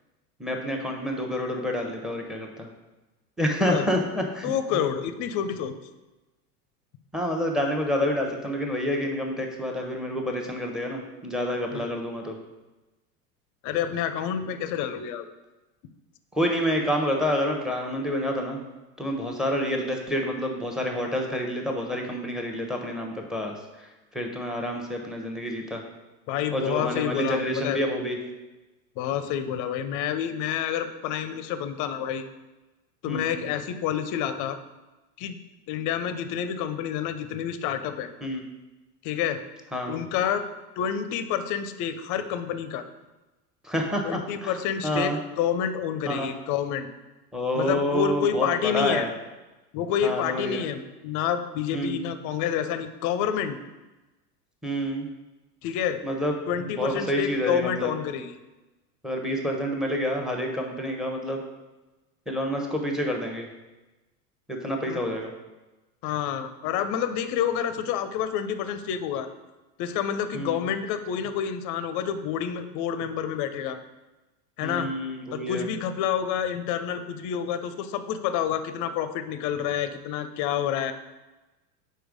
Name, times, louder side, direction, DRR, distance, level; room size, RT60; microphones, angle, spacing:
voice 1, 0.4-2.7 3.4-4.5 7.1-12.4 16.3-18.6 19.0-25.8 26.5-28.2 33.1-33.4 38.2-38.4 39.7-40.0 43.6-45.2 46.1-46.3 47.3-49.1 50.0-50.7 51.7-52.0 54.6-55.1 56.0-56.3 56.6-57.9 59.0-61.4 62.3-63.5 64.5-65.3 70.3-70.6 74.6-75.7, equal, ahead, 2 dB, 0.9 m, -28 dB
voice 2, 4.4-5.7 11.7-11.9 13.6-15.3 26.3-27.8 29.0-32.2 33.0-34.6 35.2-35.4 35.7-38.1 39.0-39.4 39.9-40.4 40.8-42.8 44.0-46.9 47.5-49.1 49.7-53.6 55.6-56.0 56.5-58.3 64.9-65.0 66.0-69.3 69.8-73.8 74.6-74.9 75.3-80.9, left 9 dB, 40° left, 10 dB, 0.6 m, -28 dB
4.6 x 4.6 x 5.1 m, 1.1 s
hypercardioid pair, 90°, 48 cm